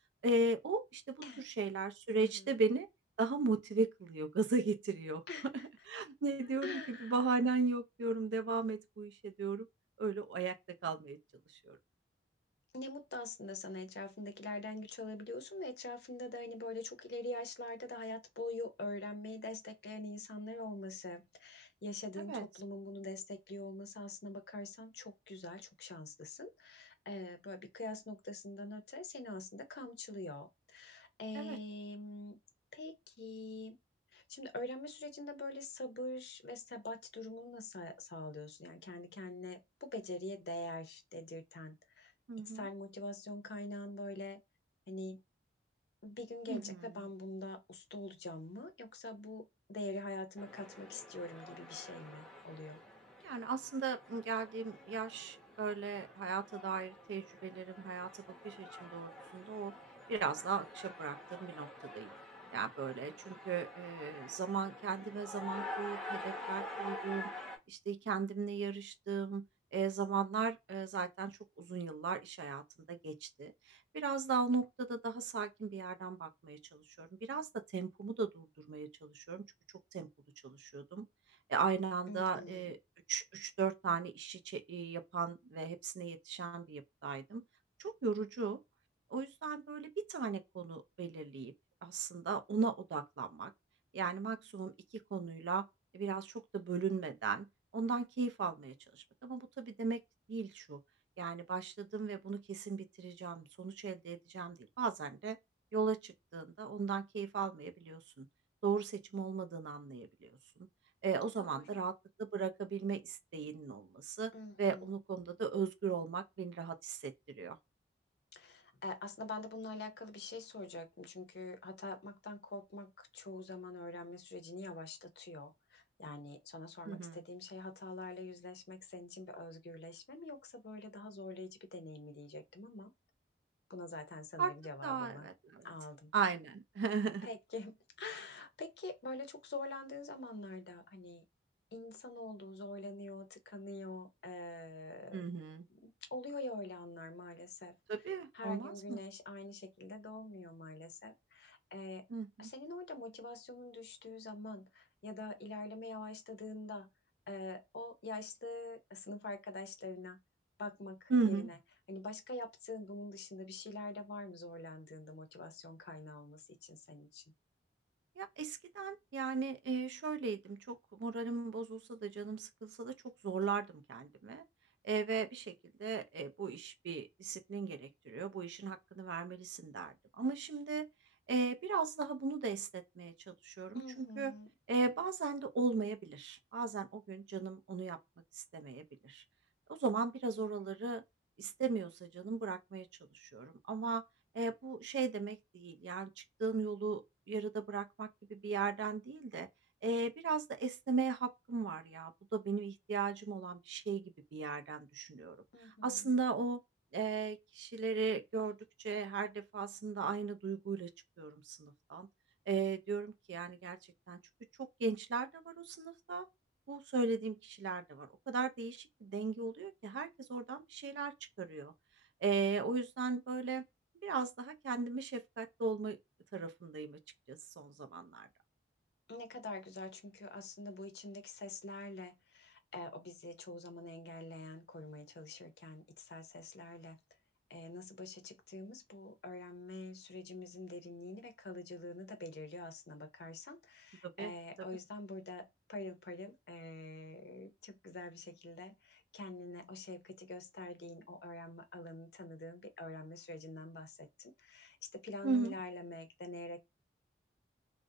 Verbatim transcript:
Eee, o, işte, bu tür şeyler Hı hı. süreçte beni daha motive kılıyor, gaza getiriyor. Ne diyorum ki, "Bir bahanen yok." diyorum, "Devam et bu işe." diyorum. Öyle o ayakta kalmaya çalışıyorum. Ne mutlu aslında sana etrafındakilerden güç alabiliyorsun ve etrafında da, hani, böyle, çok ileri yaşlarda da hayat boyu öğrenmeyi destekleyen insanlar olması, yaşadığın Evet. toplumun bunu destekliyor olması aslına bakarsan çok güzel, çok şanslısın. Eee, böyle, bir kıyas noktasından öte seni aslında kamçılıyor. Evet. Emm, peki, şimdi öğrenme sürecinde, böyle, sabır ve sebat durumunu nasıl sağlıyorsun? Yani, kendi kendine "Bu beceriye değer." dedirten, Hı hı. içsel motivasyon kaynağın, böyle, hani, "Bir gün Hı gelecek ve hı. ben bunda usta olacağım." mı yoksa "Bu değeri hayatıma katmak istiyorum." gibi bir şey mi oluyor? Yani, aslında, ımm, geldiğim yaş, böyle, hayata dair tecrübelerim, hayata bakış açım doğrultusunda o biraz daha akışa bıraktığım bir noktadayım. Ya, böyle, çünkü, eee, zaman kendime zaman koyup hedefler koyduğum, işte, kendimle yarıştığım, eee, zamanlar, eee, zaten çok uzun yıllar iş hayatında geçti. Biraz daha o noktada daha sakin bir yerden bakmaya çalışıyorum. Biraz da tempomu da durdurmaya çalışıyorum çünkü çok tempolu çalışıyordum. E, aynı Imm, anda, anlıyorum. eee, üç üç dört tane işi çe eee, yapan ve hepsine yetişen bir yapıdaydım. Çok yorucu. O yüzden, böyle, bir tane konu belirleyip aslında ona odaklanmak, yani, maksimum iki konuyla biraz çok da bölünmeden ondan keyif almaya çalışmak. Ama bu tabii demek değil şu, yani, başladım ve bunu kesin bitireceğim, sonuç elde edeceğim değil. Bazen de yola çıktığında ondan keyif almayabiliyorsun. Doğru seçim olmadığını anlayabiliyorsun. Eee, o zaman da Doğru. rahatlıkla bırakabilme isteğinin olması I ve hı. o konuda da özgür olmak beni rahat hissettiriyor. Eee, aslında ben de bununla alakalı bir şey soracaktım. Çünkü hata yapmaktan korkmak çoğu zaman öğrenme sürecini yavaşlatıyor. Yani, sana Hı sormak hı. istediğim şey hatalarla yüzleşmek senin için bir özgürleşme mi yoksa, böyle, daha zorlayıcı bir deneyim mi diyecektim ama buna zaten sanırım Artık daha cevabımı evet, evet. aldım. Aynen. Peki. Peki, böyle, çok zorlandığın zamanlarda, hani, insanoğlu zorlanıyor, tıkanıyor, Hı eee, hı. oluyor ya öyle anlar maalesef. Tabii, Her gün olmaz mı? güneş aynı şekilde doğmuyor maalesef. Eee, Hı hı. senin orada motivasyonun düştüğü zaman ya da ilerleme yavaşladığında, eee, o yaşlı sınıf arkadaşlarına bakmak Hı hı. yerine, hani, başka yaptığın bunun dışında bir şeyler de var mı zorlandığında motivasyon kaynağı olması için senin için? Ya, eskiden, yani, eee, şöyleydim, çok moralim bozulsa da canım sıkılsa da çok zorlardım kendimi, eee, ve bir şekilde, eee, "Bu iş bir disiplin gerektiriyor, bu işin hakkını vermelisin." derdim. Ama şimdi, eee, biraz daha bunu da esnetmeye I çalışıyorum. Çünkü, hı. eee, bazen de olmayabilir. Bazen o gün canım onu yapmak istemeyebilir. O zaman biraz oraları istemiyorsa canım bırakmaya çalışıyorum. Ama, eee, bu şey demek değil, yani, çıktığın yolu yarıda bırakmak gibi bir yerden değil de, eee, biraz da esnemeye hakkım var ya, bu da benim ihtiyacım olan bir şey gibi bir yerden düşünüyorum. I hı. Aslında o, eee, kişileri gördükçe her defasında aynı duyguyla çıkıyorum sınıftan. Eee, diyorum ki, yani, gerçekten çünkü çok gençler de var o sınıfta, bu söylediğim kişiler de var. O kadar değişik bir denge oluyor ki herkes oradan bir şeyler çıkarıyor. Eee, o yüzden, böyle, biraz daha kendime şefkatli olma tarafındayım açıkçası son zamanlarda. Ne kadar güzel çünkü aslında bu içindeki seslerle, eee, o bizi çoğu zaman engelleyen, korumaya çalışırken içsel seslerle, eee, nasıl başa çıktığımız bu öğrenme sürecimizin derinliğini ve kalıcılığını da belirliyor aslına bakarsan. Tabii, Eee, o tabii. yüzden burada parıl parıl, eee, çok güzel bir şekilde kendine o şefkati gösterdiğin, o öğrenme alanını tanıdığın bir öğrenme sürecinden bahsettin. İşte, Hı planlı hı. ilerlemek, deneyerek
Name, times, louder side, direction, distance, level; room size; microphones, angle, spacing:
voice 1, 0.2-2.9 3.2-5.2 5.9-9.7 10.0-10.6 10.8-11.2 11.6-11.8 22.3-22.4 31.3-31.6 42.3-42.7 46.5-46.9 53.2-59.7 60.1-61.7 61.9-62.1 62.5-67.3 67.7-69.5 69.7-72.6 72.9-79.5 79.9-80.1 80.4-81.1 81.5-82.8 83.1-87.4 87.8-88.6 89.1-91.5 91.8-93.5 93.9-95.7 95.9-97.5 97.7-100.0 100.3-100.8 101.2-105.4 105.7-108.3 108.6-110.3 111.0-114.3 114.6-117.6 126.9-127.2 134.4-134.5 134.8-135.7 136.1-137.3 145.1-145.6 147.9-149.0 152.1-152.5 161.1-161.5 168.2-174.4 174.8-175.5 175.8-180.9 181.3-184.3 184.7-188.0 188.5-189.2 189.7-191.0 191.4-192.9 193.1-194.0 194.3-196.1 196.4-199.5 199.8-205.4 205.8-206.6 206.9-208.6 208.8-210.9 211.2-212.1 212.5-213.8 214.1-214.2 214.6-216.3 216.7-221.7 222.2-223.6 224.0-226.0 226.3-227.0 227.3-228.3 244.2-244.3 244.6-244.7 255.2-255.5, right 4 dB, 85° right, 0.4 m, -37 dB
voice 2, 2.2-2.5 5.3-5.5 6.6-7.1 12.7-32.4 32.7-33.8 34.1-42.1 42.5-44.4 44.9-45.2 46.0-52.8 82.1-82.7 111.4-111.8 114.3-114.9 118.3-132.9 133.7-135.3 135.6-136.1 137.2-141.2 141.7-145.2 145.8-147.7 148.3-152.1 152.4-156.9 157.3-160.2 160.6-161.6 161.9-167.2 183.7-184.5 205.5-206.1 229.1-237.0 237.5-256.6, left 2 dB, 65° left, 0.5 m, -45 dB
sound 1, 50.4-67.6, left 1 dB, 5° left, 0.6 m, -48 dB
2.4 x 2.0 x 2.5 m
head